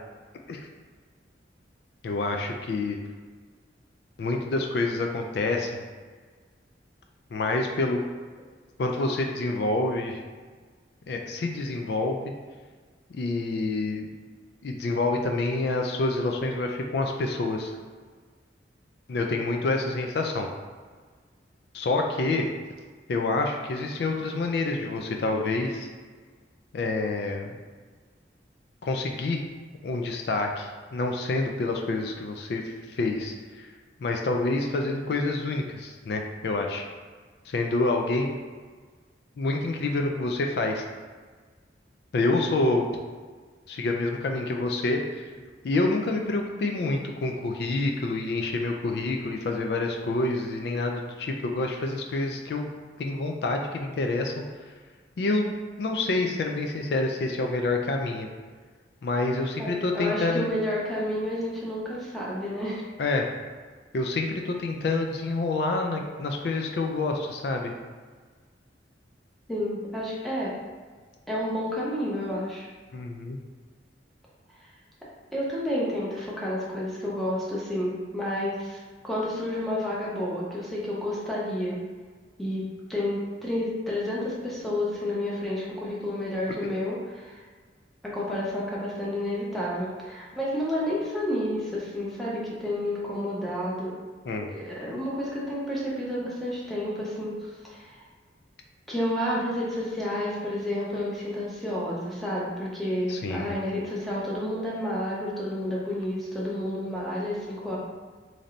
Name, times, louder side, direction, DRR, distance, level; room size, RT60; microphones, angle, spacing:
voice 1, 2.0-3.0 4.2-5.8 7.3-8.0 8.8-10.2 11.1-12.3 13.1-14.1 14.6-17.7 19.1-20.5 21.7-22.5 23.1-25.9 26.7-27.6 28.8-29.4 29.8-33.7 34.0-36.8 37.5-38.3 39.4-40.8 42.1-42.9 43.7-45.0 45.6-52.7 53.0-54.4 55.2-55.5 55.8-58.3 59.0-60.5 63.0-63.3 63.9-67.7 72.9-73.4 86.6-86.7 94.3-94.5 103.1-103.5, left 2 dB, 65° left, 3 dB, 0.3 m, -27 dB
voice 2, 59.6-62.8 69.5-70.5 71.3-72.7 75.3-78.8 79.0-81.8 82.4-87.4 88.0-93.9 94.5-98.0 98.9-107.8, left 1 dB, ahead, -6 dB, 0.7 m, -30 dB
3.2 x 2.6 x 3.9 m, 1.5 s
head